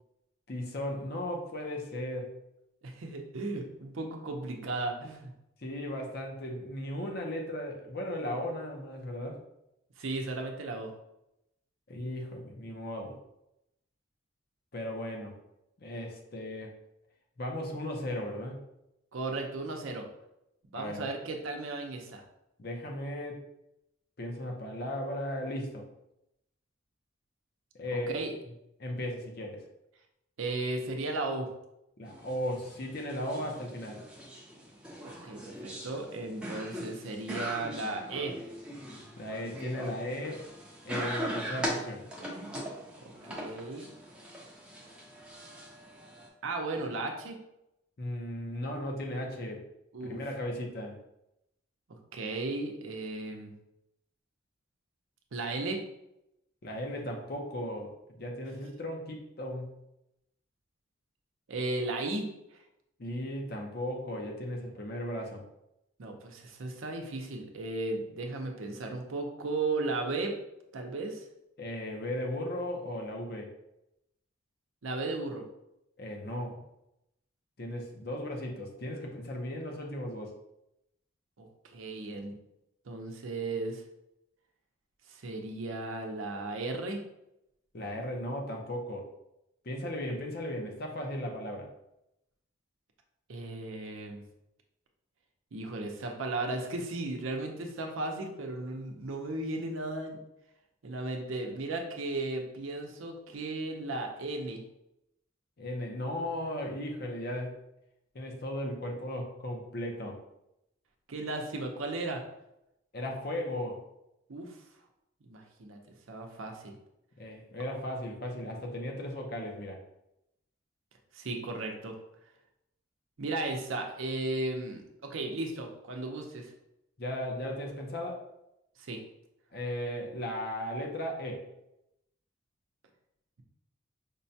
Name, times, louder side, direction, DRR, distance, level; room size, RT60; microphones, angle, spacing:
voice 1, 0.5-2.4 5.6-9.4 11.9-13.2 14.7-15.3 15.8-16.8 17.4-18.6 20.7-21.1 22.6-23.5 24.2-25.9 27.7-28.1 28.8-29.7 32.0-34.0 39.2-40.5 40.8-42.1 48.0-49.6 50.0-51.0 56.6-59.8 63.0-65.5 71.6-73.5 76.0-76.6 77.6-80.4 87.7-89.1 89.6-91.7 105.6-107.6 108.1-110.2 112.9-113.8 117.2-119.8 127.0-128.3 129.5-131.5, left 1 dB, 50° left, 1 dB, 0.6 m, -36 dB
voice 2, 2.8-5.3 10.0-10.9 19.1-20.1 20.7-22.2 27.9-28.3 30.4-31.5 35.0-38.4 43.0-43.9 46.4-47.4 49.9-50.2 51.9-53.5 55.3-55.8 61.5-62.6 66.0-70.3 70.7-71.3 74.8-75.4 81.4-82.3 82.9-83.8 85.1-87.0 93.3-94.2 95.5-100.2 100.8-104.6 111.1-112.2 114.3-114.5 115.3-115.8 116.1-116.8 121.1-122.0 123.2-126.5 128.8-129.0, right 2 dB, 80° right, 3 dB, 0.6 m, -35 dB
sound 1, 32.1-46.3, equal, 5° right, 0.5 m, -41 dB
5.3 x 2.2 x 2.7 m, 0.84 s
head